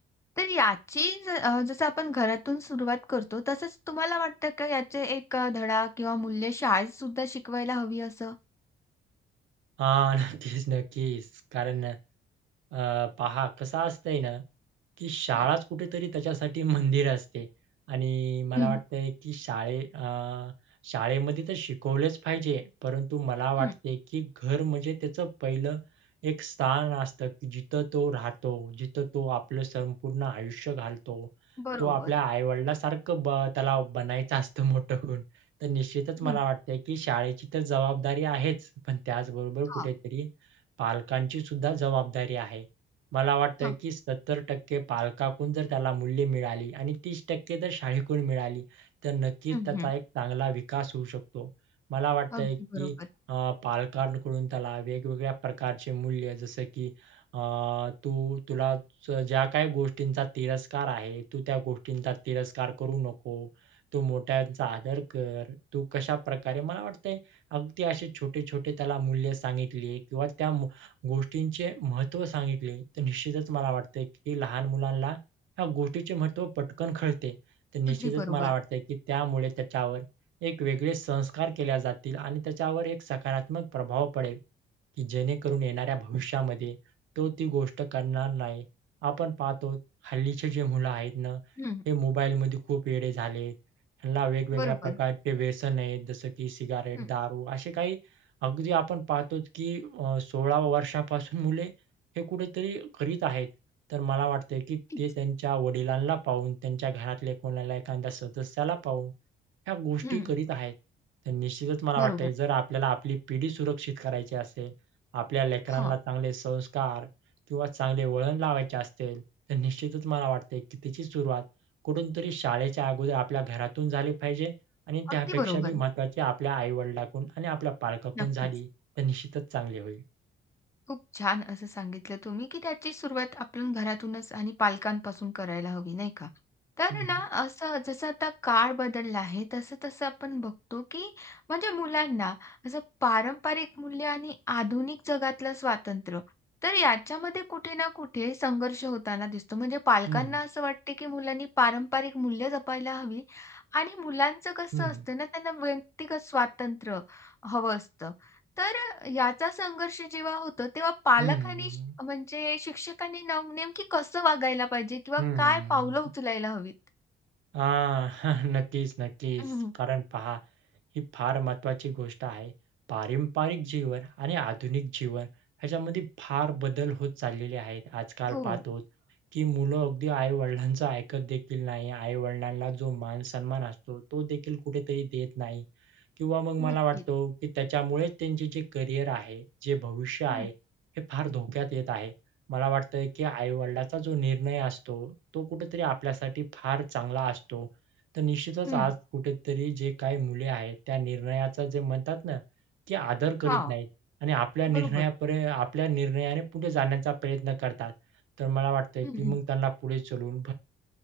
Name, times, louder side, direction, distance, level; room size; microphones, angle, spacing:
voice 1, 0.4-8.4 15.3-15.5 18.6-18.8 23.6-23.7 31.6-32.1 36.2-36.4 39.7-39.9 43.6-43.7 49.5-49.9 52.3-53.1 77.9-78.5 91.6-91.8 94.5-95.0 96.9-97.1 104.9-105.0 110.0-110.3 112.0-112.3 115.7-115.9 125.3-125.8 128.2-128.3 130.9-136.3 136.8-146.2 146.6-158.1 158.6-166.7 169.4-169.7 178.3-178.6 186.6-187.0 190.3-190.5 198.7-198.9 203.5-203.7 204.7-205.0 209.0-209.4, left 3 dB, 15° left, 0.3 m, -31 dB
voice 2, 9.8-11.3 11.5-12.0 12.7-14.4 15.0-17.5 17.9-20.5 20.8-25.8 26.2-31.3 31.8-35.2 35.6-40.3 40.8-42.7 43.1-48.6 49.0-51.5 51.9-53.0 53.3-63.5 63.9-67.2 67.5-75.2 75.6-77.4 77.7-80.1 80.4-84.4 85.0-86.8 87.2-88.7 89.0-89.8 90.0-91.4 91.9-93.5 94.0-98.0 98.4-101.7 102.2-103.5 103.9-109.1 109.7-110.7 111.3-114.7 115.1-117.1 117.5-119.2 119.5-121.4 121.8-124.5 124.9-128.7 129.0-130.0 136.9-137.1 150.1-150.2 154.7-155.1 161.2-161.9 165.2-165.9 167.5-169.5 169.8-170.4 170.9-172.5 172.9-175.3 175.6-178.8 179.3-185.6 186.2-190.5 191.1-192.1 192.5-197.7 198.1-202.4 202.9-203.8 204.2-207.9 208.4-210.5, right 9 dB, 75° right, 0.5 m, -30 dB
2.4 x 2.1 x 2.9 m
cardioid pair, 90°, 20 cm